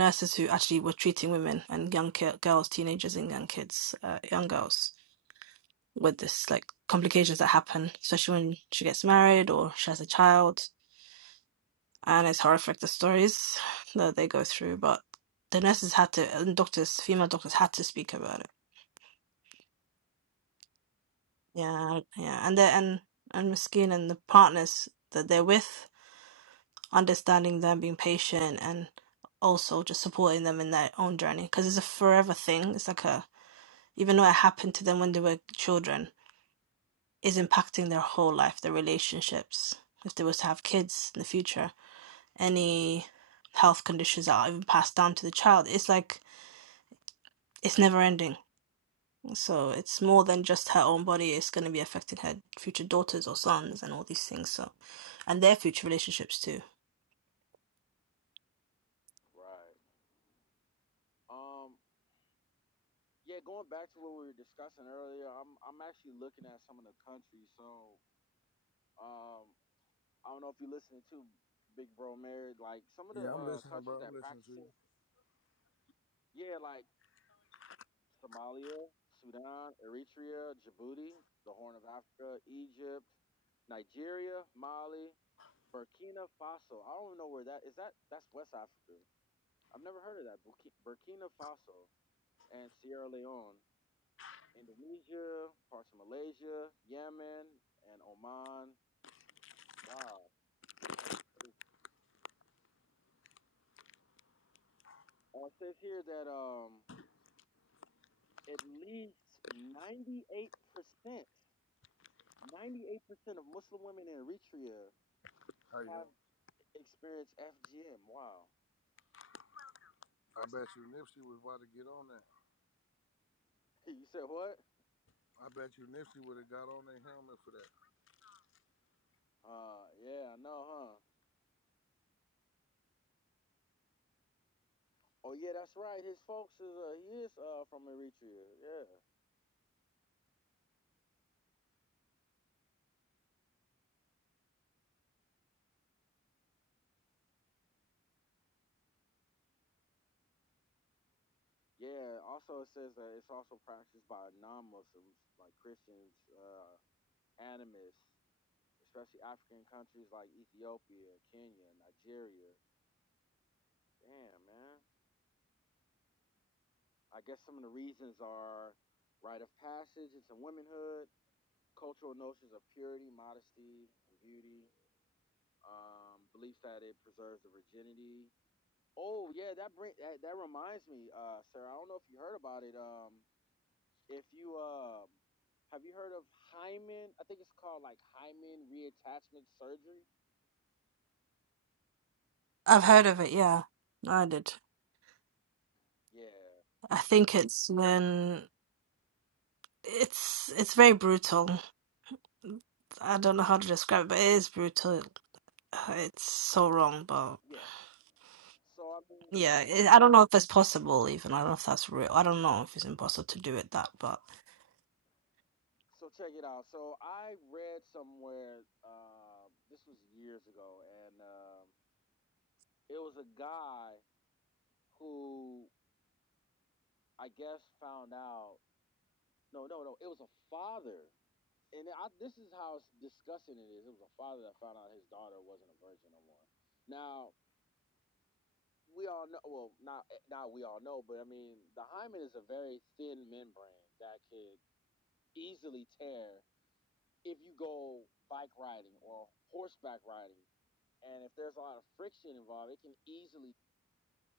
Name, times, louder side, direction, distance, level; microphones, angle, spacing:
voice 1, 0.0-4.9 6.0-6.6 6.9-10.7 12.1-15.0 15.5-18.5 21.6-23.0 23.3-25.9 26.9-28.9 29.4-33.2 34.0-36.1 37.2-39.8 40.2-43.1 43.5-46.6 47.6-48.4 49.2-56.7 192.7-193.7 194.0-194.6 196.9-198.5 199.8-201.7 202.1-202.2 202.4-202.6 203.0-205.1 205.7-207.4 209.3-214.2, right 9 dB, 85° right, 0.3 m, -27 dB
voice 2, 59.3-59.8 61.3-61.8 63.3-68.0 69.0-69.5 70.2-71.4 71.7-74.7 76.3-76.9 78.2-83.0 83.7-85.1 85.7-89.0 89.7-91.9 92.5-93.6 94.5-98.8 99.9-100.3 101.0-101.1 105.3-106.8 108.5-111.3 112.4-114.9 115.9-116.1 116.7-118.5 123.8-124.6 129.4-131.0 135.2-139.0 151.8-155.1 155.4-156.8 157.4-158.0 158.9-162.6 164.0-164.8 167.1-168.7 169.2-171.1 171.8-173.9 174.2-174.7 175.6-178.3 179.0-183.2 184.1-185.1 185.7-190.0 196.1-196.6 207.4-207.8 208.7-209.3 215.9-221.7 222.9-224.0 224.9-225.7 227.2-228.6 229.5-231.1 231.7-236.5 236.9-237.3 238.9-244.6 245.3-246.4 247.2-250.4 251.0-253.5, left 3 dB, 25° left, 0.6 m, -50 dB
voice 3, 73.1-74.6 77.5-77.8 78.6-78.7 85.4-85.5 91.4-91.5 92.4-92.5 94.2-94.5 99.0-100.1 100.8-101.2 102.2-102.3 103.8-103.9 104.8-105.1 106.9-107.0 107.8-107.9 108.4-108.5 109.4-109.5 112.0-112.1 112.4-112.5 115.3-116.1 119.1-119.9 120.3-122.2 125.4-127.9 128.2-128.4, left 4 dB, 65° left, 1.3 m, -49 dB
head